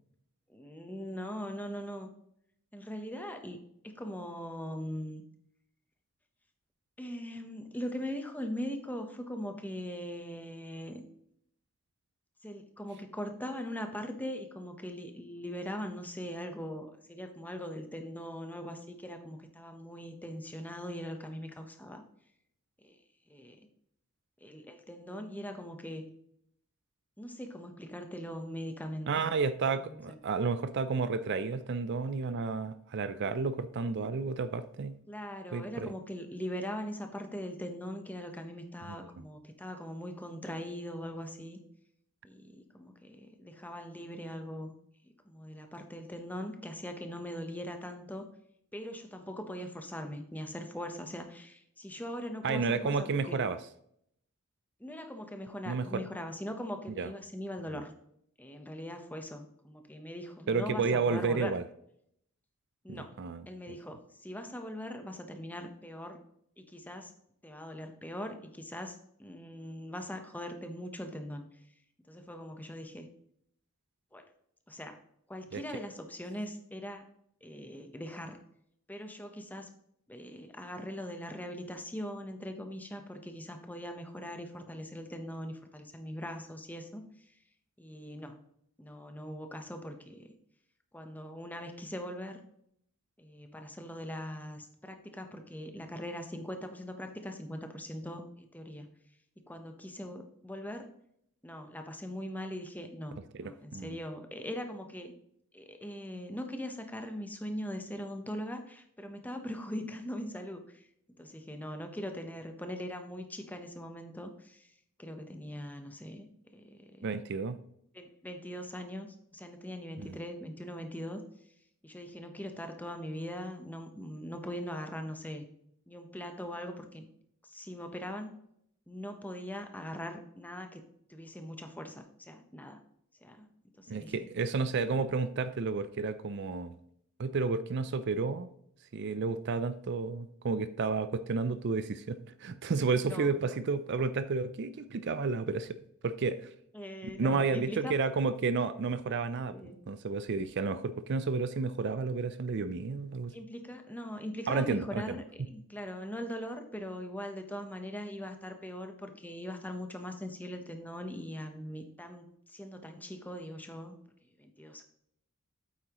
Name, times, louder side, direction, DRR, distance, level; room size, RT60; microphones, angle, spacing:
voice 1, 0.5-2.1 2.7-5.2 7.0-11.0 12.4-22.0 22.8-23.0 23.3-23.6 24.4-26.2 27.2-29.3 29.7-30.2 35.1-41.6 42.2-44.8 45.2-48.3 48.7-53.4 54.8-57.9 58.4-61.5 62.8-63.1 63.5-66.2 66.6-67.1 67.4-71.5 72.1-73.1 74.1-74.2 74.7-75.0 75.3-77.0 77.4-78.4 78.9-79.7 80.1-87.0 87.8-88.4 88.8-90.3 90.9-92.4 93.2-98.9 99.5-100.9 101.4-105.1 105.5-110.8 111.2-114.7 115.0-117.1 117.9-121.2 121.8-125.5 125.9-127.1 127.4-128.3 128.9-130.8 131.1-132.8 133.2-133.5 133.8-134.3 143.0-143.4 146.7-147.9 149.5-149.8 153.3-163.9 164.4-164.8, equal, 10° left, 5 dB, 0.9 m, -41 dB
voice 2, 29.1-35.0 35.5-35.9 38.9-39.0 52.4-53.6 55.7-56.0 57.0-57.1 60.5-61.6 62.9-63.8 75.5-75.6 103.4-104.0 117.0-117.6 120.0-120.2 133.9-136.7 137.2-138.5 138.9-145.8 146.0-146.5 147.2-149.6 149.9-153.3 154.5-155.2, right 4 dB, 55° right, 13 dB, 0.4 m, -31 dB
8.8 x 8.2 x 3.0 m, 0.71 s
head